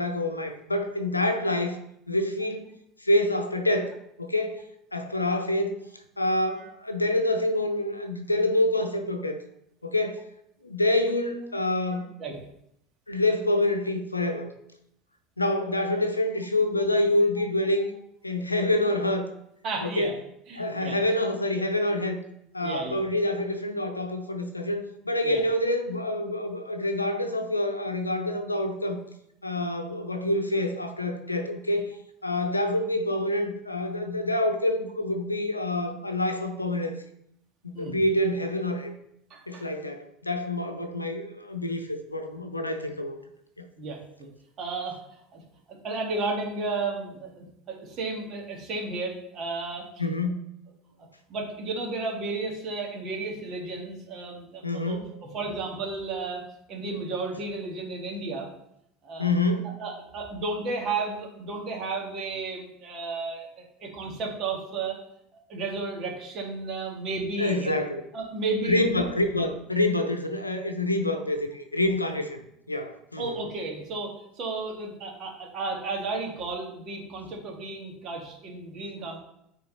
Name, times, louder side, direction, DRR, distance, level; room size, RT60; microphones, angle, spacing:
voice 1, 0.0-1.8 2.1-2.7 3.0-3.9 4.2-4.6 4.9-5.8 6.2-9.4 9.8-10.2 10.6-12.2 13.1-14.5 15.4-17.9 18.2-19.3 19.8-20.1 20.5-22.2 22.5-29.0 29.4-31.9 32.2-36.9 37.6-38.9 39.5-43.2 43.6-43.7 50.0-50.6 54.6-55.1 59.2-59.8 67.4-68.0 68.7-72.4 72.7-73.4, left 1 dB, 90° left, 7 dB, 0.7 m, -27 dB
voice 2, 19.6-20.1 20.5-21.0 22.6-23.0 25.2-25.4 37.7-38.0 39.3-39.6 43.8-44.0 44.6-45.0 45.3-45.4 45.7-49.9 51.3-56.4 56.7-58.5 59.0-59.3 59.8-65.0 65.3-67.8 68.1-68.9 73.2-79.2, right 3 dB, 45° right, 1 dB, 1.9 m, -33 dB
9.3 x 3.9 x 4.1 m, 0.77 s
figure-of-eight pair, 70°, 0 cm